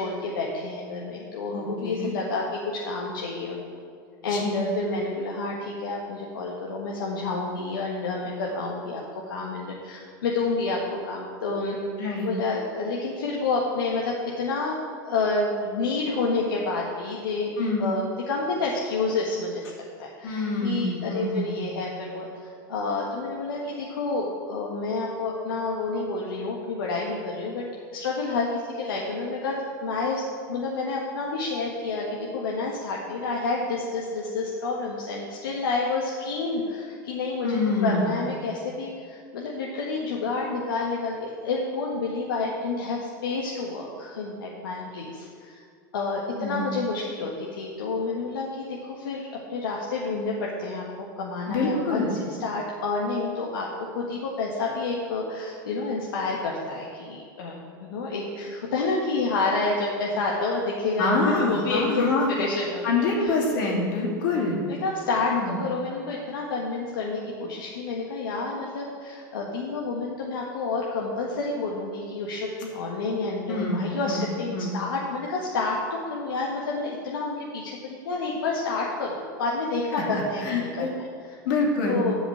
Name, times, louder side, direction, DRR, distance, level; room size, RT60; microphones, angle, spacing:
voice 1, 0.0-3.6 4.2-11.8 12.2-14.8 15.0-17.5 17.8-19.6 20.0-27.6 27.9-30.2 30.5-45.6 45.9-53.7 53.9-62.1 62.4-63.3 64.2-65.3 65.6-80.8 81.9-82.2, left 3 dB, 85° left, -3 dB, 1.5 m, -29 dB
voice 2, 1.5-2.1 4.3-4.6 12.0-12.3 17.6-17.9 20.2-21.8 37.4-38.1 46.4-46.7 51.5-52.2 61.0-62.3 62.8-64.6 65.3-65.6 73.5-74.8 79.9-80.9 81.4-82.0, left 3 dB, 70° left, -2 dB, 3.0 m, -26 dB
11.0 x 5.1 x 8.3 m, 2.2 s
hypercardioid pair, 105°, 11 cm